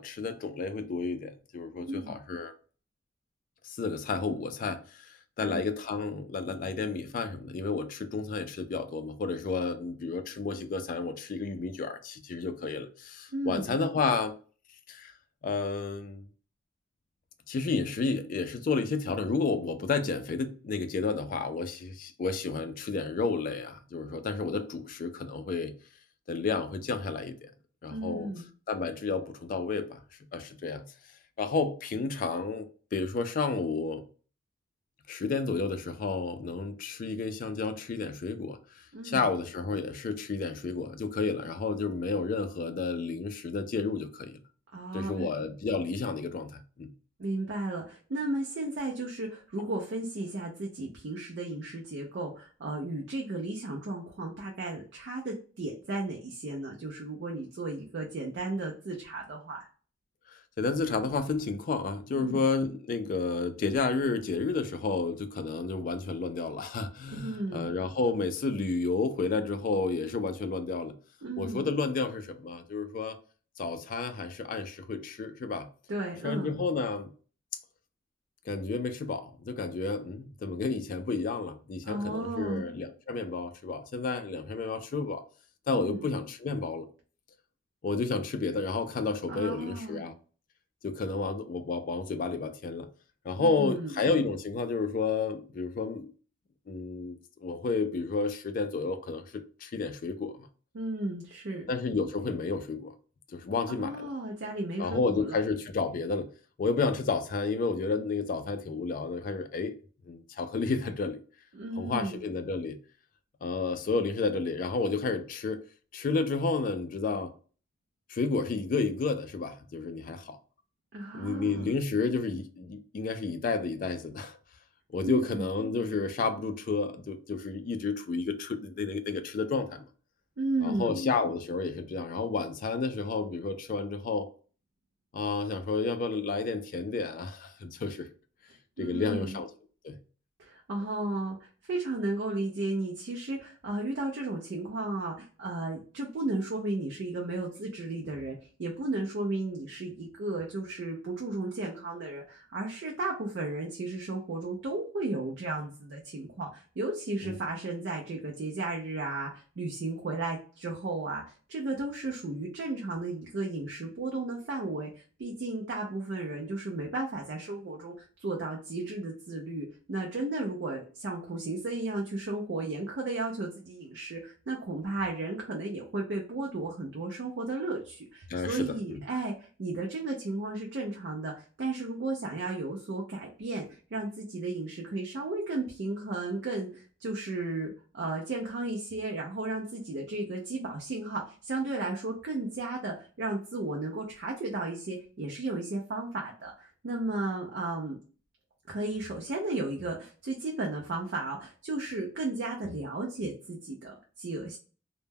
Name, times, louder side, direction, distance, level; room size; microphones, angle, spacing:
voice 1, 0.0-2.5 3.6-14.3 14.9-15.1 15.4-16.2 17.5-25.7 26.3-27.5 27.8-28.3 28.7-30.0 30.3-30.9 31.4-34.0 35.1-44.4 44.9-46.9 60.3-71.0 71.4-73.2 73.6-75.7 76.2-77.1 78.5-85.2 85.7-86.9 87.8-90.1 90.8-92.9 93.2-96.1 96.7-100.5 101.7-102.9 103.3-104.1 104.8-106.3 106.6-109.8 110.1-111.2 111.8-112.8 113.4-115.6 115.9-117.3 118.1-120.4 121.1-124.4 124.9-129.9 130.6-134.3 135.1-138.1 138.8-139.5 139.8-140.0 157.2-157.4 178.3-179.0, left 4 dB, 45° left, 0.3 m, -31 dB
voice 2, 13.3-13.7 27.9-28.5 38.9-39.3 44.7-45.3 47.2-59.6 62.2-62.4 67.2-67.7 71.2-71.6 75.9-76.5 81.8-82.6 85.7-86.1 89.3-90.0 93.4-93.9 100.7-101.7 103.8-105.4 111.5-112.2 120.9-121.7 125.0-125.4 130.4-131.0 138.8-139.4 140.4-141.4 141.7-198.0 198.7-204.6, right 2 dB, 70° right, 0.4 m, -34 dB
2.1 x 2.1 x 3.3 m
head